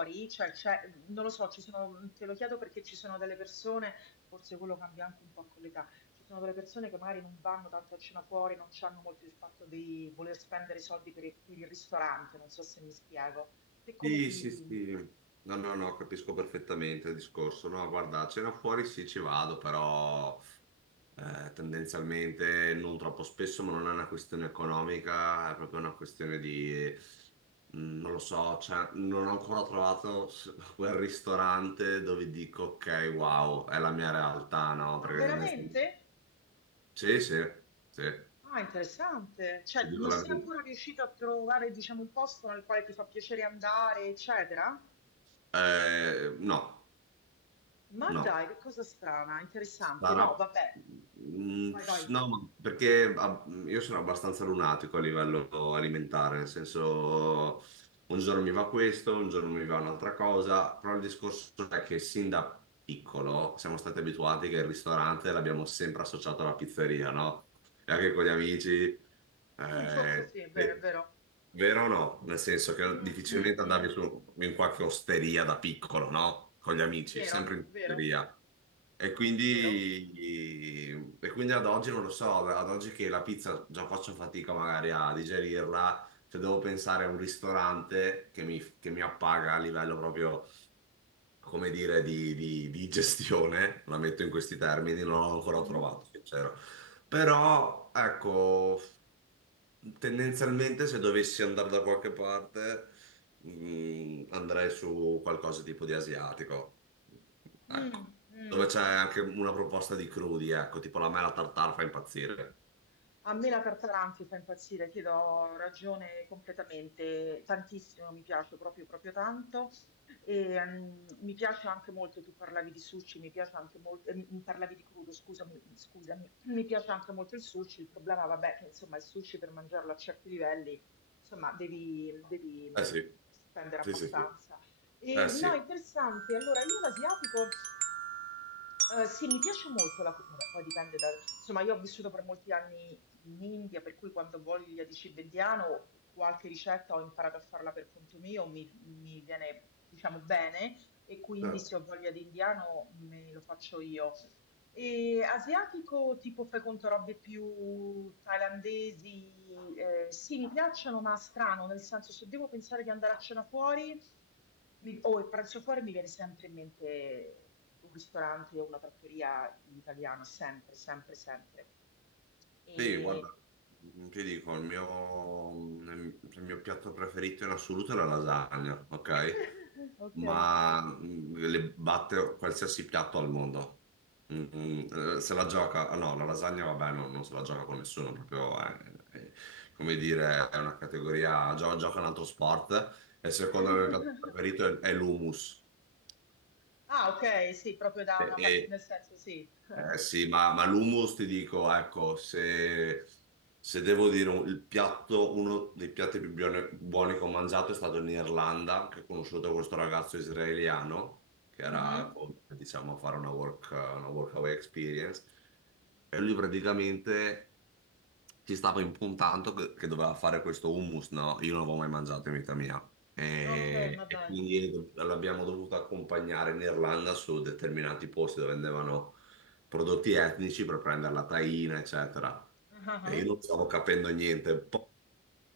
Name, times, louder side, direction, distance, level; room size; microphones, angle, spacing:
voice 1, 0.0-5.9 6.3-13.5 13.9-14.8 35.0-36.0 38.4-44.9 47.9-50.7 51.7-52.1 69.7-71.1 72.9-73.8 77.1-78.0 79.5-79.8 95.6-95.8 107.7-108.7 113.2-119.8 120.1-130.8 131.3-132.8 133.6-134.6 135.0-137.7 138.9-143.0 143.2-145.9 146.2-147.8 148.1-149.6 149.9-154.3 154.7-164.1 164.8-167.4 167.8-171.6 172.7-173.3 179.1-180.7 193.5-194.2 196.9-199.9 211.6-212.1 223.4-224.6 232.7-233.3, left 5 dB, 55° left, 0.5 m, -37 dB
voice 2, 14.0-15.1 15.5-20.5 21.2-27.2 27.7-35.7 37.0-37.6 38.0-38.2 39.8-40.5 45.5-46.8 48.1-48.3 50.0-50.4 51.2-57.8 58.1-62.6 62.9-67.4 67.9-69.0 69.6-70.3 70.6-70.8 71.5-78.3 79.0-90.6 91.4-98.9 99.8-103.1 103.4-106.7 107.7-107.9 108.5-112.5 132.7-133.1 133.8-134.3 135.1-135.6 151.4-151.6 172.8-173.3 173.8-179.4 180.1-183.7 184.3-194.0 194.3-195.5 198.2-198.7 199.8-203.1 203.6-211.2 211.6-215.2 216.1-217.5 218.5-222.9 223.2-224.0 224.3-229.1 229.7-232.5 233.1-234.8, right 5 dB, 80° right, 0.7 m, -32 dB
sound 1, 136.1-141.5, right 10 dB, 45° right, 0.8 m, -38 dB
12.0 x 5.2 x 2.5 m
head